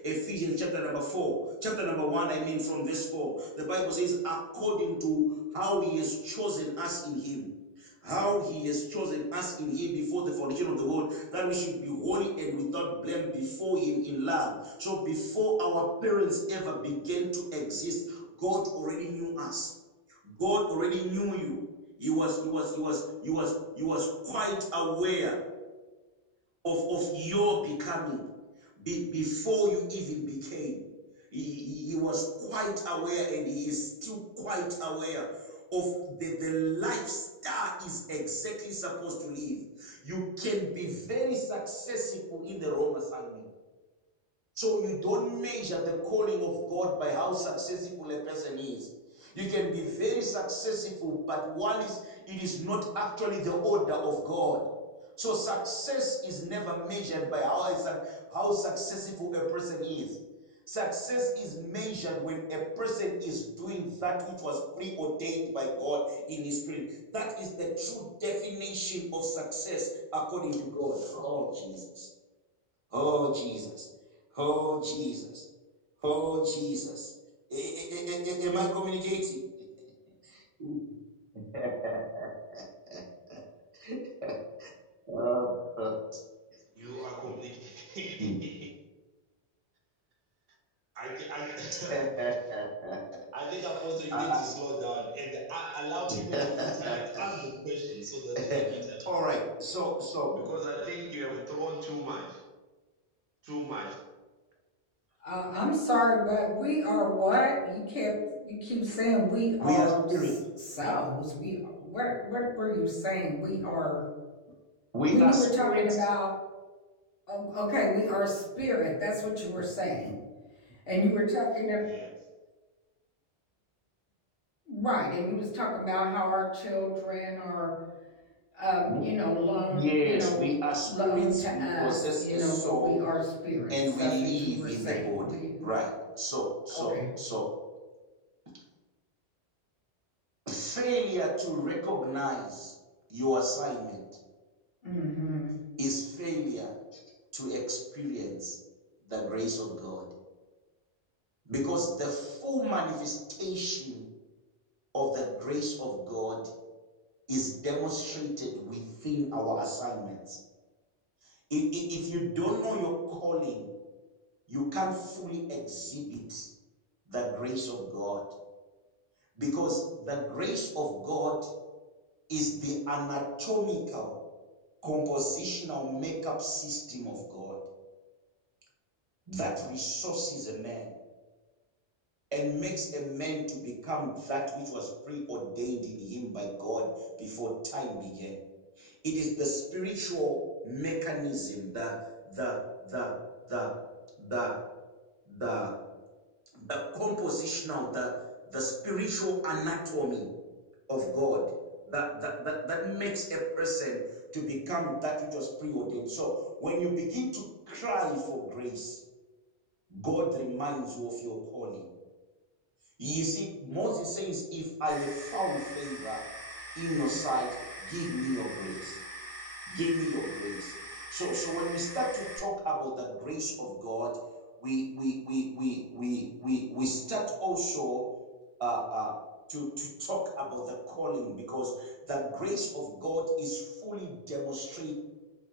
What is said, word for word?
Ephesians chapter number four, chapter number one, I mean from verse four. The Bible says, according to how he has chosen us in him. How he has chosen us in him before the foundation of the world, that we should be holy and without blame before him in love. So before our parents ever began to exist, God already knew us. God already knew you. He was, he was, he was, he was, he was quite aware of, of your becoming be, before you even became. He, he, he was quite aware, and he is still quite aware of the, the lifestyle is exactly supposed to live. You can be very successful in the wrong assignment. So you don't measure the calling of God by how successful a person is. You can be very successful, but while it is not actually the order of God. So success is never measured by how, how successful a person is. Success is measured when a person is doing that which was preordained by God in his spirit. That is the true definition of success according to God. Oh, Jesus. Oh, Jesus. Oh, Jesus. Oh, Jesus. A- a- a- a- Am I communicating? Oh, God. You are complicated. I, thi- I, I think, Apostle, you need to slow down and a- allow people to interact. Ask them questions so that they can interact. All right. So, so Because I think you have thrown too much. Too much. Uh, I'm sorry, but we are what? You kept you keep saying we, we are, are spirit. Souls. We what what were you saying? We are we when are you were talking about oh, okay, we are spirit. That's what you were saying. And you were talking about yes. Right, and you was talking about how our children are Um, you know, loan, yes, you know, we are spirits, we possess us, a soul, we are spirits, and we live in saying. the body. We, right. So, so, okay. so, failure to recognize your assignment mm-hmm. is failure to experience the grace of God. Because the full manifestation of the grace of God is demonstrated within our assignments. If you don't know your calling, you can't fully exhibit the grace of God, because the grace of God is the anatomical, compositional makeup system of God that resources a man and makes a man to become that which was preordained in him by God before time began. It is the spiritual mechanism, the the the the the the the compositional, the the spiritual anatomy of God that, that that that makes a person to become that which was preordained. So when you begin to cry for grace, God reminds you of your calling. You see, Moses says, if I have found favor in your sight, give me your grace. Give me your grace. So so when we start to talk about the grace of God, we we we we we we, we start also uh, uh, to, to talk about the calling, because the grace of God is fully demonstrated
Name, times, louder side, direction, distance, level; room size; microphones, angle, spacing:
voice 1, 0.0-1.3 1.6-7.5 7.8-19.7 20.1-21.6 22.0-25.4 26.6-28.2 28.8-30.8 31.3-35.3 35.7-43.4 44.6-48.9 49.1-54.6 55.2-60.2 60.7-72.1 72.9-73.9 74.3-75.5 76.0-77.1 77.5-79.4 80.2-80.8 81.5-82.6 82.9-83.0 83.3-83.4 83.7-84.3 84.6-84.7 85.1-86.2 87.0-87.1 88.2-88.3 91.9-93.0 94.1-94.4 96.1-97.2 98.5-98.6 99.1-100.3 109.6-110.3 114.9-115.9 128.9-129.0 129.7-133.0 133.7-137.5 140.5-142.7 143.1-144.0 145.8-146.7 147.3-148.6 149.0-150.0 151.5-154.0 154.9-156.5 157.3-160.4 161.5-163.7 164.5-166.5 167.1-168.2 169.4-171.5 172.3-174.1 174.8-177.5 179.3-180.9 182.3-186.9 187.2-188.4 188.8-190.4 190.6-191.9 192.3-193.1 193.4-193.7 194.2-194.6 195.3-195.7 196.6-198.1 198.5-200.3 200.9-201.4 201.9-204.0 204.3-209.0 209.9-211.9 213.0-216.2 216.8-217.5 217.8-219.0 219.7-224.1 224.6-228.0 228.6-229.1 229.5-235.0, equal, 35° right, 0.7 m, -32 dB
voice 2, 86.8-88.7 90.9-92.1 93.3-99.1 100.3-102.5 103.4-104.0 121.8-122.1, right 2 dB, 60° right, 0.8 m, -37 dB
voice 3, 105.2-108.1 108.4-110.0 110.6-114.0 115.1-116.3 117.3-120.1 120.9-121.8 124.7-127.7 128.6-130.4 130.9-131.9 132.2-135.5 136.7-137.1 144.8-145.6 146.9-147.0, left 1 dB, 60° left, 1.2 m, -29 dB
sound 1, 214.9-222.4, right 1 dB, 15° right, 1.0 m, -43 dB
3.2 x 2.7 x 2.3 m
omnidirectional pair, 1.2 m